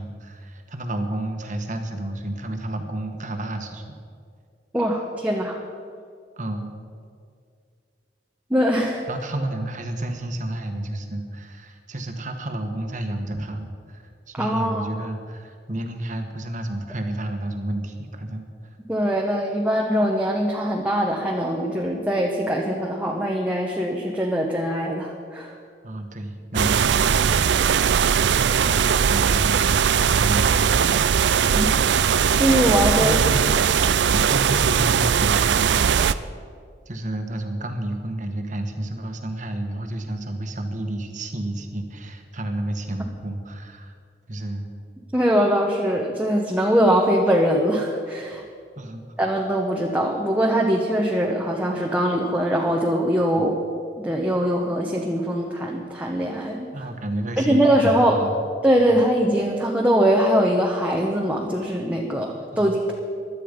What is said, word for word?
她的老公才三十多岁，她比她老公大二十岁。哇，天哪！嗯。那然后他们两个还是真心相爱的，就是就是她她老公在养着她，所以我觉得哦，年龄还不是那种特别大的那种问题，可能。对，那一般这种年龄差很大的还能就是在一起感情很好，那应该是是真的真爱了。嗯，对，嗯，我觉得这个是很难很难很难讲的。因为我还说，你说这些就是那种就是那种刚离婚，感觉感情受到伤害，然后就想找个小弟弟去气一气他的那个前夫，就是这个倒是真的只能问王菲本人了，咱们都不知道。不过他的确是好像是刚离婚，然后就又对又又和谢霆锋谈谈恋爱。那我感觉这个而且那个时幸福感很高。候，对对，他已经他和窦唯还有一个孩子嘛，就是那个窦靖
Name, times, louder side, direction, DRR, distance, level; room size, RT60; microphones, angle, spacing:
voice 1, 0.0-4.0 6.4-6.7 9.1-18.4 25.8-30.8 33.0-36.2 36.8-43.9 44.3-44.7 48.8-49.0 56.7-58.3 58.9-59.0 62.5-62.8, right 1 dB, 45° right, 5 dB, 1.4 m, -31 dB
voice 2, 4.7-5.6 8.5-9.1 14.3-14.9 18.9-25.5 31.5-31.7 32.4-33.1 45.1-48.4 49.2-53.6 54.0-56.7 57.4-58.2 58.6-62.9, equal, 10° right, -1 dB, 1.0 m, -22 dB
sound 1, 26.5-36.1, right 7 dB, 85° right, 0.4 m, -19 dB
16.5 x 11.5 x 5.2 m, 2.2 s
head